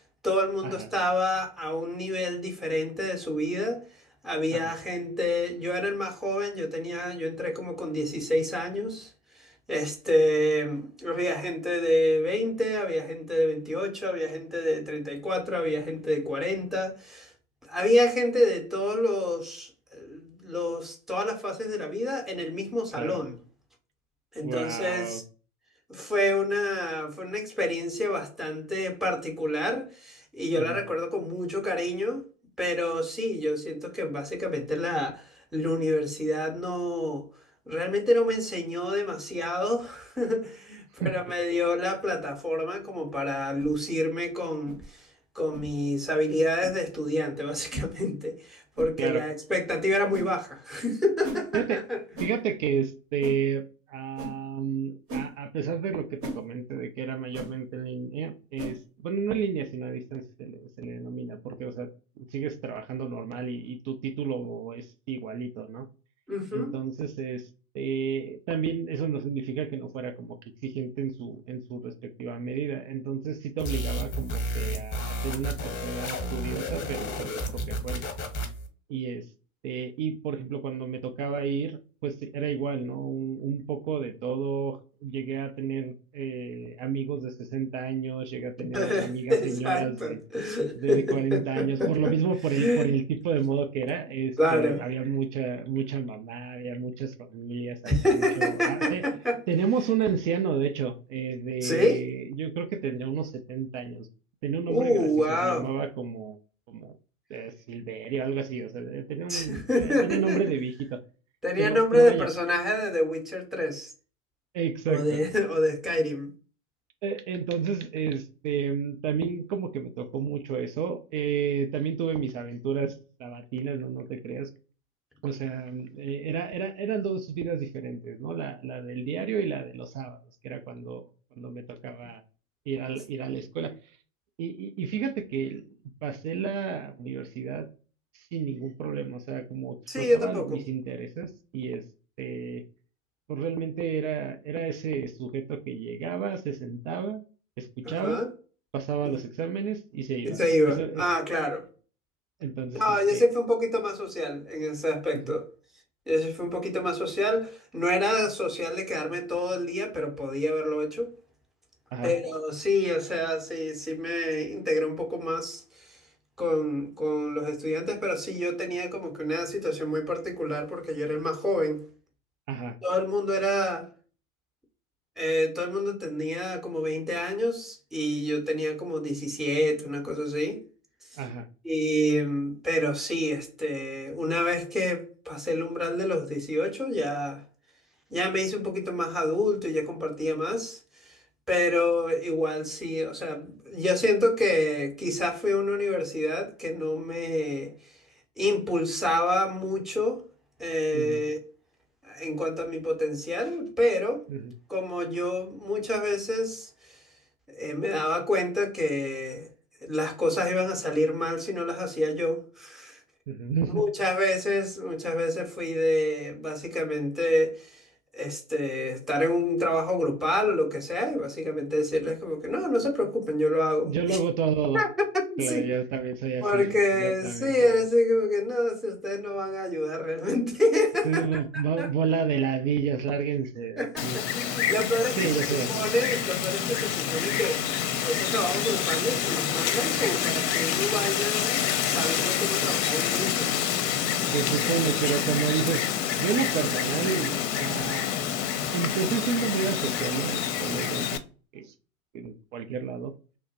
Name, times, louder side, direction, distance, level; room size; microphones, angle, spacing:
voice 1, 0.2-3.8 4.2-9.1 9.4-17.3 17.6-23.3 24.3-25.2 25.9-32.2 32.6-37.2 37.7-45.1 45.3-52.0 66.3-66.7 88.6-92.1 92.6-92.9 94.4-94.8 97.9-99.4 101.6-102.0 104.7-105.7 109.3-110.4 111.4-113.9 114.9-116.3 139.9-140.6 147.8-148.3 149.1-149.2 150.2-151.7 152.7-155.4 156.1-161.1 162.0-166.0 166.4-171.8 172.8-173.9 175.2-180.6 181.6-187.4 188.1-191.1 191.5-197.9 198.4-200.2 200.6-201.4 202.0-204.2 204.7-207.0 207.5-209.5 209.8-213.0 213.7-217.8 218.1-224.2 224.7-225.6 226.4-231.3 231.5-231.9 233.8-235.2 235.7-241.6 241.9-243.5, left 1 dB, ahead, 0.6 m, -28 dB
voice 2, 24.4-25.2 30.5-30.8 41.0-41.1 49.0-49.2 51.5-51.8 52.2-61.9 62.2-65.9 66.5-67.5 67.7-70.4 70.6-78.1 78.9-79.3 79.6-90.2 90.8-99.0 99.5-104.1 104.4-106.4 106.7-107.0 107.3-111.0 111.6-112.3 114.5-115.2 117.0-124.5 125.2-131.0 131.4-132.2 132.7-133.7 134.4-137.7 138.1-141.8 142.2-142.6 143.3-147.2 147.6-148.2 148.7-150.4 150.7-151.0 152.4-153.2 155.2-155.4 161.9-162.1 172.5-172.8 181.2-181.5 200.9-201.2 204.3-204.5 213.3-213.8 223.8-224.8 225.4-227.7 231.0-234.2 235.2-235.9 244.3-245.8 246.2-248.1 248.7-251.2 251.5-251.7 252.1-253.1, right 7 dB, 60° right, 0.5 m, -31 dB
sound 1, 43.6-43.8 44.7-44.8 45.5-45.7 46.6-46.8 47.7-47.9 48.8-48.9 50.1-50.3 51.2-51.4 52.2-52.4 53.2-53.4 54.2-54.3 55.1-55.3 56.2-56.4 57.3-57.5 58.6-58.8, right 1 dB, 35° right, 1.0 m, -36 dB
sound 2, 73.6-78.7, equal, 30° left, 0.8 m, -32 dB
Wind, 234.0-251.2, left 9 dB, 55° left, 0.5 m, -27 dB
3.0 x 2.1 x 2.9 m
hypercardioid pair, 85°, 42 cm